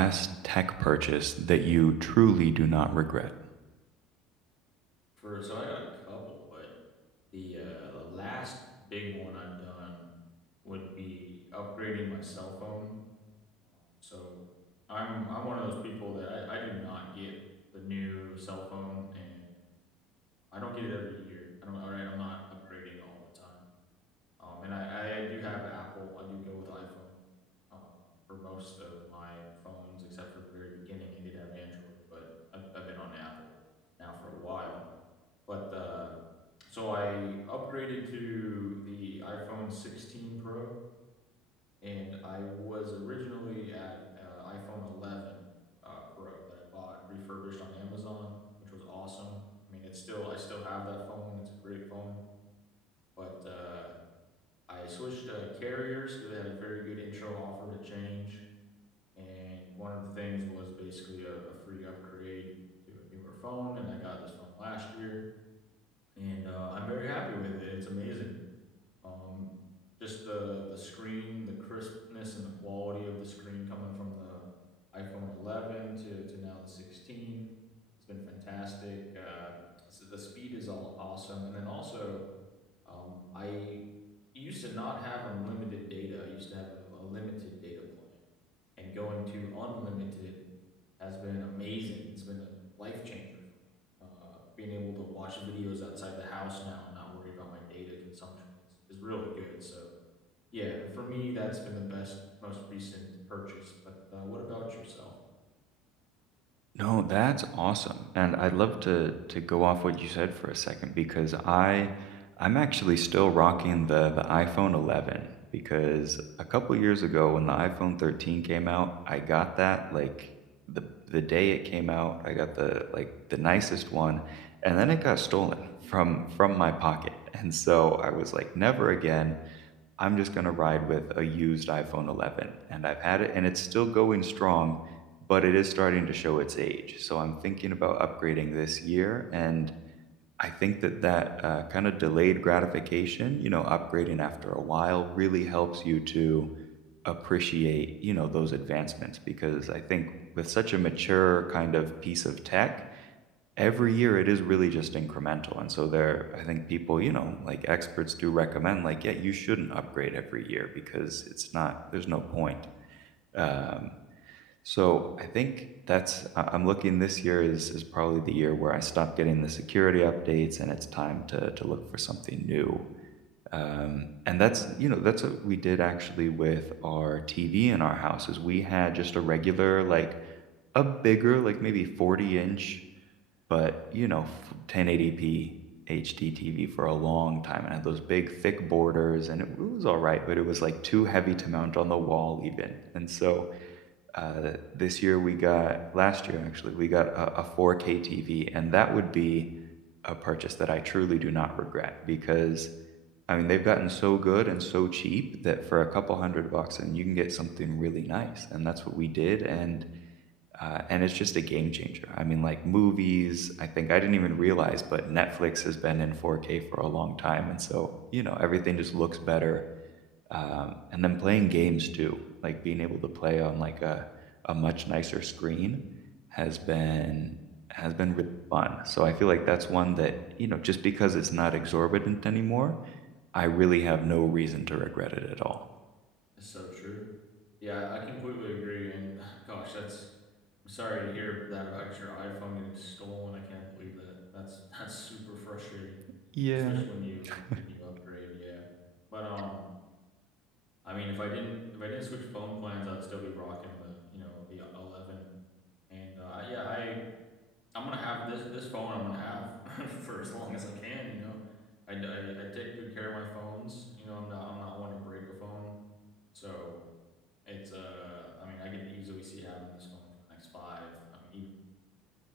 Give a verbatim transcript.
last tech purchase that you truly do not regret? For so I got a couple, but the uh, last big one I've done would be upgrading my cell phone. Um, so I'm I'm one of those people that I, I do not get the new cell phone, and I don't get it every year. I don't. All right, I'm not upgrading all the time. Um, and I, I do have Apple. I do go with iPhone uh, for most of my phones, except for the very beginning. I did have Android, but I've, I've been on Apple now for a while. But uh, so I upgraded to the iPhone sixteen Pro, and I was originally at uh, iPhone eleven uh, Pro that I bought refurbished on Amazon, which was awesome. I mean, it's still I still have that phone. It's a great phone, but uh, I switched uh, carriers because they had a very good intro offer to change, and one of the things was basically a, a free upgrade to a newer phone, and I got this phone last year, and uh, I'm very happy with it. It's amazing. Um, just the the screen, the crispness and the quality of the screen coming from the iPhone eleven to to now the sixteen. It's been fantastic. Uh, so the speed is all awesome, and then also um, I used to not have unlimited data. I used to have a, a limited data plan, and going to unlimited has been amazing. It's been a life changer for me. Uh, being able to watch videos outside the house now and not worry about my data consumption is, is really good. So, yeah, for me, that's been the best, most recent purchase. But uh, what about yourself? No, that's awesome. And I'd love to to go off what you said for a second because I I'm actually still rocking the the iPhone eleven because a couple years ago when the iPhone thirteen came out, I got that like the the day it came out, I got the like the nicest one, and then it got stolen from from my pocket. And so I was like, never again. I'm just gonna ride with a used iPhone eleven. And I've had it and it's still going strong, but it is starting to show its age. So I'm thinking about upgrading this year, and I think that that uh, kind of delayed gratification, you know, upgrading after a while really helps you to appreciate, you know, those advancements because I think with such a mature kind of piece of tech, every year it is really just incremental. And so there, I think people, you know, like experts do recommend like, yeah, you shouldn't upgrade every year because it's not, there's no point. Um, So I think that's, I- I'm looking this year is, is probably the year where I stop getting the security updates and it's time to, to look for something new. Um, and that's, you know, that's what we did actually with our T V in our house is we had just a regular, like a bigger, like maybe forty inch, but you know, ten eighty p H D T V for a long time and had those big thick borders and it was all right, but it was like too heavy to mount on the wall even. And so uh, this year we got, last year actually, we got a, a four K T V, and that would be a purchase that I truly do not regret because, I mean, they've gotten so good and so cheap that for a couple hundred bucks and you can get something really nice, and that's what we did, and uh, and it's just a game changer. I mean, like movies, I think I didn't even realize, but Netflix has been in four K for a long time, and so you know everything just looks better. Um, and then playing games too, like being able to play on like a, a much nicer screen has been has been really fun. So I feel like that's one that, you know, just because it's not exorbitant anymore, I really have no reason to regret it at all. It's so true. Yeah, I completely agree. And gosh, that's I'm sorry to hear that about your iPhone getting stolen. I can't believe that. That's that's super frustrating, Yeah. especially when you when you upgrade. Yeah, but um, I mean, if I didn't if I didn't switch phone plans, I'd still be rocking the you know the eleven. And uh, yeah, I I'm gonna have this this phone. I'm gonna have for as long as I can. You know, I, d- I- I take good care of my phones. You know, I'm not I'm not one to break a phone. So it's uh, I mean, I can easily see having this phone for the next five. I mean, even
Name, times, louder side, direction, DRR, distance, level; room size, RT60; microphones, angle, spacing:
voice 1, 0.0-3.3 106.7-116.2 116.5-120.3 120.7-125.6 125.8-129.7 130.0-134.8 135.3-139.7 140.4-146.5 147.0-150.1 150.4-153.1 153.6-162.6 163.3-163.9 164.3-172.8 173.5-180.3 180.7-182.8 183.5-185.5 185.9-193.7 194.1-199.5 200.0-202.7 203.3-209.8 210.5-219.6 220.3-224.0 224.4-225.8 226.3-227.3 227.7-228.2 228.5-232.7 233.3-235.7 246.3-246.8 247.3-247.6, right 11 dB, 70° right, 12 dB, 0.5 m, -28 dB
voice 2, 5.2-6.7 7.3-8.5 8.9-10.1 10.6-13.0 13.6-14.4 14.9-17.3 17.7-19.5 20.5-23.6 24.4-27.2 27.7-28.0 28.3-32.2 32.5-33.5 34.0-34.8 35.5-36.1 36.6-40.7 41.8-45.4 45.8-48.4 48.6-49.4 49.7-52.2 53.2-53.9 54.7-58.4 59.2-62.5 62.9-65.2 66.2-68.3 69.0-69.5 70.0-74.4 74.9-77.5 78.1-79.5 79.9-82.2 82.9-83.8 84.3-88.2 88.8-90.4 91.0-93.4 94.0-99.9 100.5-102.1 102.4-105.1 236.4-237.0 237.6-240.1 240.6-246.0 246.5-248.6 249.1-249.6 250.8-255.2 255.9-257.0 257.7-261.5 261.9-265.7 266.3-266.8 267.5-271.5, left 1 dB, 40° left, -4 dB, 3.8 m, -41 dB
8.7 x 5.5 x 7.7 m, 1.1 s
cardioid pair, 125°, 0 cm